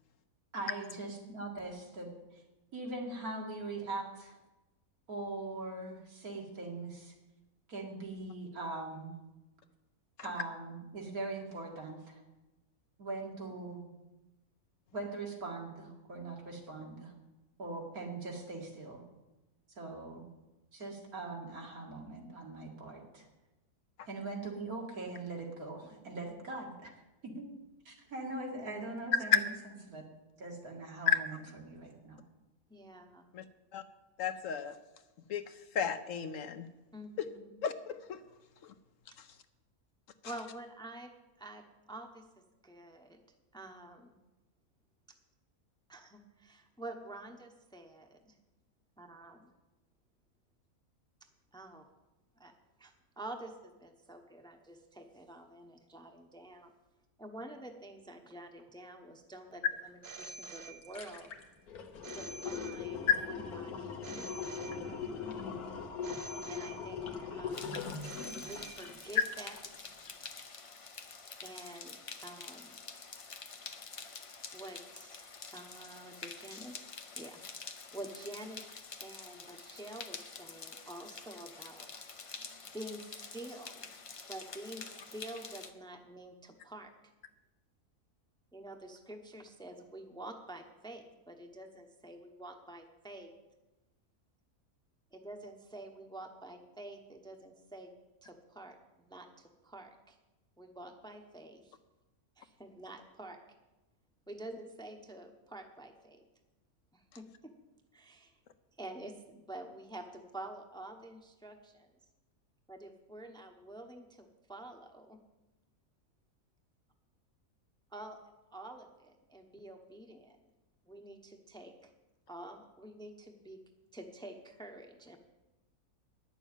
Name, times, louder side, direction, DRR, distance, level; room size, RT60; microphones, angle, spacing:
voice 1, 0.5-2.1 2.7-4.4 5.1-7.1 7.7-9.1 10.2-12.2 13.0-13.8 14.9-17.1 17.6-19.0 19.8-20.3 20.7-23.3 24.1-26.9 27.2-27.5 27.9-29.4 29.9-30.0 30.4-31.4 31.6-32.2, right 2 dB, 80° right, 0 dB, 2.5 m, -41 dB
voice 2, 32.7-33.2 36.9-37.6 40.2-41.1 41.4-42.3 42.6-43.2 43.5-44.1 45.9-48.3 49.0-49.5 51.5-51.9 52.3-52.5 52.8-56.7 57.2-61.3 62.1-64.3 66.5-67.8 68.4-69.9 71.4-72.7 74.5-75.2 75.5-77.4 77.9-78.7 79.0-81.9 82.7-83.9 84.3-86.9 88.5-93.3 95.1-97.9 98.2-100.2 100.6-101.8 102.4-103.4 104.3-106.2 106.9-107.5 107.9-108.4 108.8-111.9 112.7-115.2 117.9-118.2 118.5-120.4 120.8-121.9 122.3-123.6 123.9-125.2, right 1 dB, 5° left, 4 dB, 0.8 m, -48 dB
voice 3, 34.2-34.7 35.3-35.4 35.7-36.7 37.6-38.2 38.6-38.7 63.1-63.2 69.2-69.3, left 8 dB, 65° left, 10 dB, 1.0 m, -31 dB
Telephone, 60.0-61.3 62.0-63.3 64.0-65.3 66.0-67.3 68.0-69.3, right 3 dB, 55° right, 0.6 m, -49 dB
sound 1, 60.2-60.3 60.6-69.7 70.1-70.2, left 6 dB, 85° left, 1.6 m, -41 dB
sound 2, 67.5-85.7, left 4 dB, 35° left, 0.5 m, -48 dB
10.5 x 6.9 x 9.0 m, 1.0 s
omnidirectional pair, 1.5 m